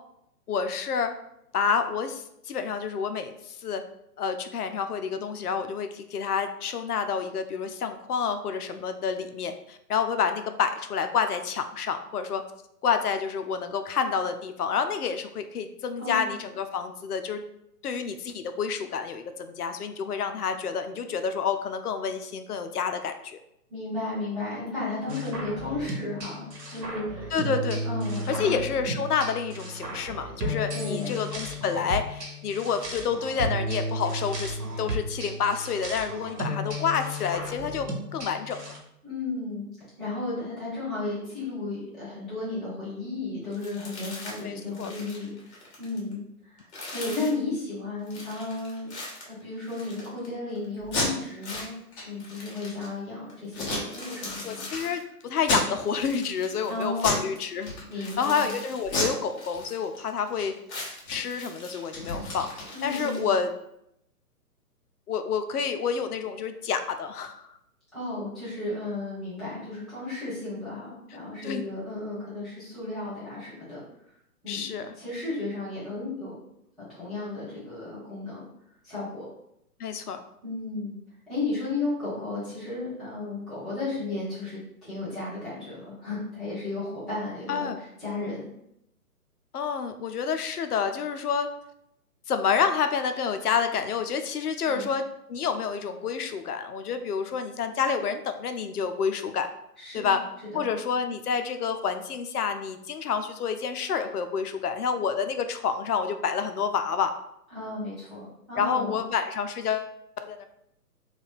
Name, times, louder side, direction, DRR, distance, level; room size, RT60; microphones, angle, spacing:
voice 1, 0.5-1.1 1.5-3.8 4.2-12.4 12.8-17.4 17.8-23.4 27.3-27.8 28.3-37.9 38.1-38.8 44.4-44.9 54.4-60.5 61.1-62.5 62.8-63.5 65.1-67.5 71.4-71.7 74.5-75.0 79.8-80.2 87.5-87.8 89.5-91.5 92.3-95.0 95.3-99.5 99.9-100.2 100.5-107.1 108.6-110.5, left 6 dB, 70° left, 8 dB, 0.6 m, -29 dB
voice 2, 16.0-16.3 23.7-27.3 27.8-28.6 30.7-31.2 39.0-39.6 40.0-46.7 46.9-48.9 49.2-51.7 52.0-54.7 56.7-57.2 57.9-58.5 62.7-63.3 67.9-73.8 74.4-74.6 74.9-76.4 76.9-78.4 78.8-79.2 80.4-81.0 81.3-88.5 94.6-94.9 99.8-100.0 100.5-100.7 107.5-109.0, left 3 dB, ahead, -14 dB, 0.4 m, -34 dB
sound 1, 25.1-38.8, equal, 90° right, 1.3 m, -34 dB
sound 2, 43.5-44.4 44.7-46.1 46.6-47.4 48.1-50.7 51.4-52.9 53.3-53.5 53.7-55.0 55.7-57.4 57.8-58.9 59.2-60.3 60.6-63.2, left 2 dB, 45° left, 1.4 m, -42 dB
Packing tape duct tape, 50.8-51.1 51.5-51.6 51.9-52.0 52.5-52.8 53.5-54.3 54.7-54.8 55.4-56.1 56.4-56.6 57.0-57.3 57.6-58.2 58.8-60.0 60.3-60.4 60.7-63.4, left 2 dB, 20° left, 1.0 m, -31 dB
3.7 x 2.3 x 3.4 m, 0.77 s
hypercardioid pair, 145°, 48 cm